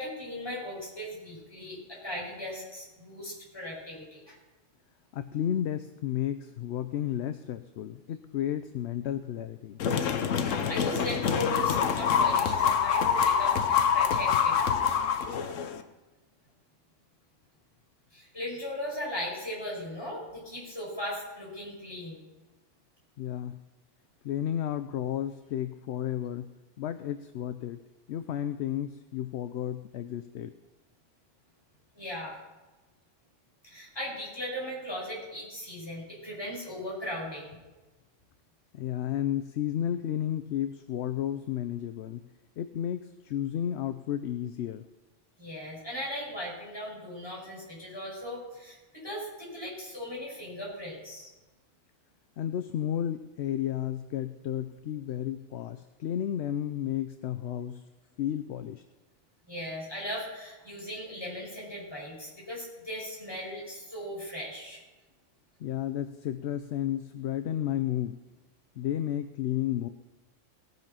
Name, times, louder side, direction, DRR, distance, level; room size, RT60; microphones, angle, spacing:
voice 1, 0.0-4.4 10.4-14.8 18.1-22.2 31.9-32.4 33.6-37.6 45.4-51.3 59.5-64.8, left 1 dB, 20° left, -5 dB, 5.9 m, -38 dB
voice 2, 5.1-9.8 23.2-23.6 24.2-26.5 26.8-27.8 28.1-30.5 38.7-42.3 42.6-44.9 52.4-57.8 58.2-58.8 65.6-68.2 68.8-69.9, left 11 dB, 65° left, 11 dB, 0.8 m, -32 dB
sound 1, 9.8-15.8, left 7 dB, 85° left, 1.2 m, -26 dB
18.0 x 7.1 x 5.7 m, 1.2 s
omnidirectional pair, 1.3 m